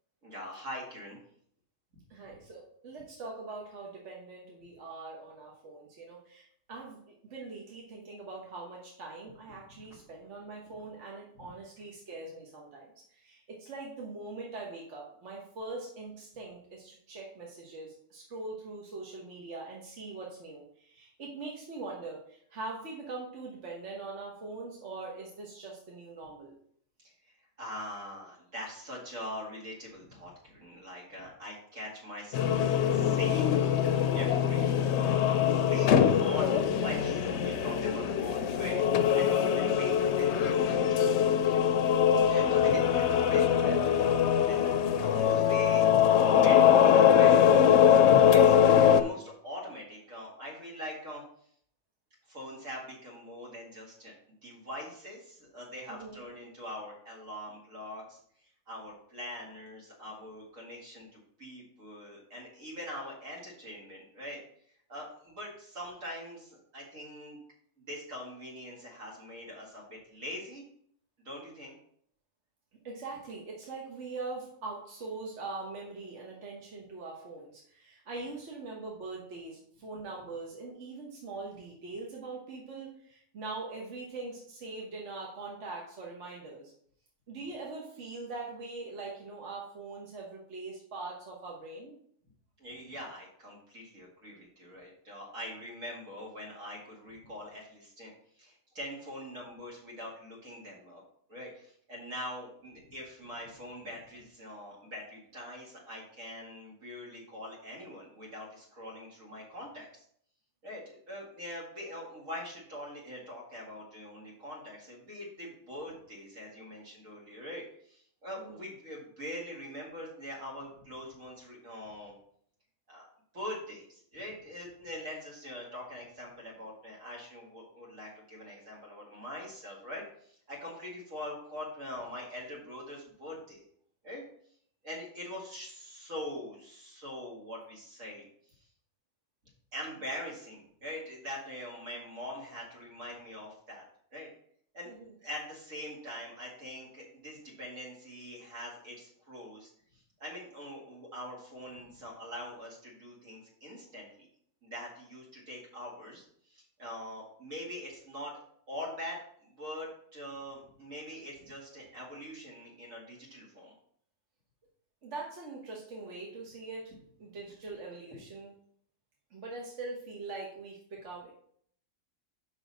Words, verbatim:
Yeah, hi Kiran. Hi. So let's talk about how dependent we are on our phones. You know, I've been lately thinking about how much time I actually spend on my phone, and it honestly scares me sometimes. It's like the moment I wake up, my first instinct is to check messages, scroll through social media, and see what's new. It makes me wonder, have we become too dependent on our phones, or is this just the new normal? Uh, that's such a relatable thought, Kiran. Like, uh, I catch myself doing the same every uh, every morning while sitting comfortable on bed. I don't even wake up and look at the phone. I didn't even open it at all. And honestly, when you do it, it's almost automatic. Uh, I feel like uh, phones have become more than just uh, devices. Uh, they have Mhm. turned into our alarm clocks, our planners, our connection to people, and even our entertainment, right? Uh, but sometimes I think this convenience has made us a bit lazy, don't you think? Exactly. It's like we have outsourced our memory and attention to our phones. I used to remember birthdays, phone numbers, and even small details about people. Now everything's saved in our contacts or reminders. Do you ever feel that way? Like, you know, our phones have replaced parts of our brain? Y- Yeah, I completely agree with you, right? Uh, I remember when I could recall at least ten ten phone numbers without looking them up, right? And now mm, if my phone batteries uh, battery dies, I can barely call anyone without scrolling through my contacts, right? Uh, yeah, be- uh, why should only uh, talk about uh, only contacts, uh, be it the birthdays as you mentioned earlier, right? Uh, we b- barely remember the, our close ones re- uh, uh, birthdays, right? Uh, uh, let's just uh, talk an example about. Uh, I should, w- would like to give an example about myself, right? I completely forgot uh, my elder brother's birthday, right? And it was so so what we say embarrassing, right? That uh, my mom had to remind me of that, right? And Mm-hmm. at the same time, I think this dependency has its pros. I mean, uh, w- our phones uh, allow us to do things instantly that used to take hours. Uh, maybe it's not all bad, but uh, maybe it's just an evolution in a digital form. That's an interesting way to see it, digital evolution. But I still feel like we've become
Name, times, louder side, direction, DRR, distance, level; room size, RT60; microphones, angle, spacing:
voice 1, 0.2-1.2 2.2-2.4 27.0-27.1 27.6-41.4 42.2-44.7 45.0-45.9 46.1-47.4 47.9-51.2 52.3-54.1 54.4-58.2 58.7-64.4 64.9-67.4 67.8-70.6 71.2-71.7 92.6-98.1 98.4-101.0 101.3-109.9 110.6-122.1 122.9-123.1 123.3-133.6 134.0-134.2 134.8-138.3 139.7-143.8 144.1-144.3 144.7-144.9 145.2-154.3 154.6-158.3 158.7-163.7, equal, 80° right, -3 dB, 2.6 m, -43 dB
voice 2, 2.1-26.5 46.1-46.4 55.9-56.3 72.8-86.7 87.3-91.9 118.4-118.6 144.9-145.1 165.0-166.9 167.2-168.5 169.3-171.3, right 3 dB, 65° right, -2 dB, 1.4 m, -42 dB
sound 1, 32.3-49.0, left 9 dB, 65° left, 0.8 m, -23 dB
6.5 x 5.6 x 4.1 m, 0.63 s
omnidirectional pair, 1.4 m